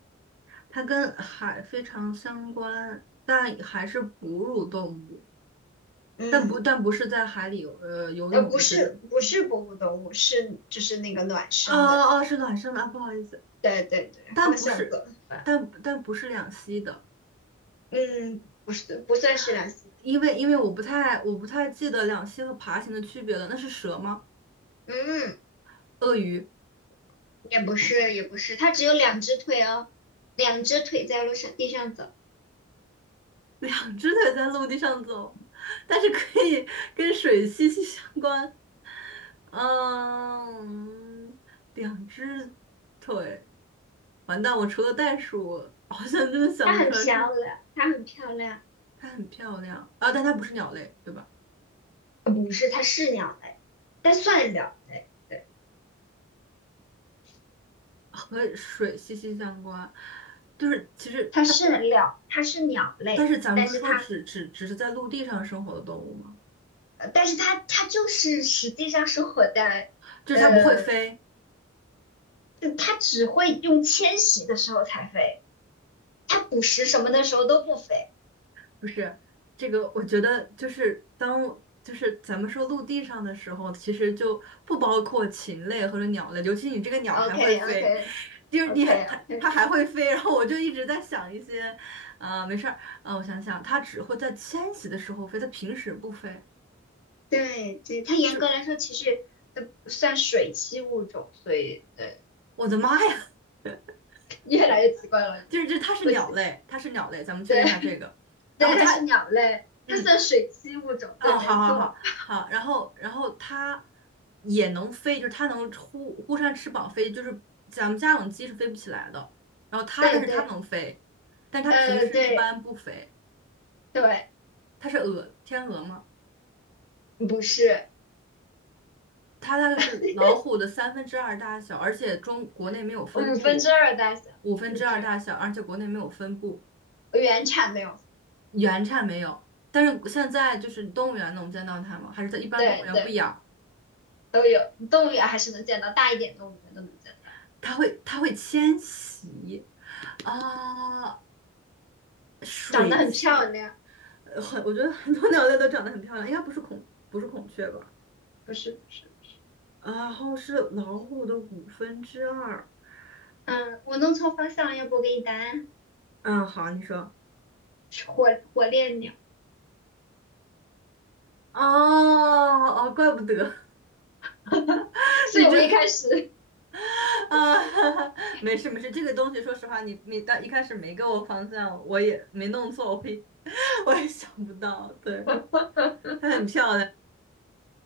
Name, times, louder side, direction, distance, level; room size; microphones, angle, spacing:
voice 1, 0.5-3.0 3.3-5.2 6.3-8.9 9.2-9.3 11.7-13.3 14.4-14.9 15.5-17.0 19.4-19.5 20.0-24.2 26.0-26.4 33.6-38.5 38.9-41.4 41.8-42.5 43.0-43.4 44.3-47.3 49.0-51.2 58.1-60.3 60.6-61.3 63.2-66.4 70.3-71.1 78.8-79.2 79.6-81.6 81.9-89.0 89.4-96.4 98.3-98.4 102.6-103.3 103.6-103.8 105.5-108.0 108.6-109.0 109.9-110.1 111.2-113.8 114.4-117.4 117.7-119.2 119.7-120.9 121.5-123.0 124.8-126.0 129.4-133.6 134.4-136.6 138.5-139.4 139.7-143.3 147.3-151.2 152.4-153.0 153.3-153.4 154.3-156.8 157.1-157.8 159.8-162.6 162.9-163.2 166.2-167.1 171.5-173.6 174.8-175.7 176.7-183.2 183.5-185.3 186.2-186.8, right 3 dB, 65° right, 0.7 m, -27 dB
voice 2, 6.2-6.5 8.3-12.0 13.6-15.0 15.3-15.4 17.9-18.4 18.7-19.7 24.9-25.3 27.5-29.8 30.4-32.1 46.7-48.6 52.3-53.5 54.0-55.0 55.3-55.4 61.3-63.2 63.6-64.0 67.0-69.8 70.3-70.8 72.6-75.3 76.3-78.0 87.1-88.1 88.7-89.4 97.3-99.2 99.6-102.1 104.4-105.4 106.0-106.2 107.5-107.9 108.6-109.6 109.9-112.2 120.0-120.4 121.7-122.4 123.9-124.2 127.2-127.8 129.8-130.4 133.1-134.2 134.7-135.0 137.1-138.0 142.6-143.1 144.3-146.9 152.7-153.7 158.5-159.0 163.5-165.6 167.9-169.1 174.2-174.8 175.3-176.2 185.3-186.4, left 3 dB, 60° left, 0.7 m, -23 dB
3.3 x 2.0 x 3.6 m
head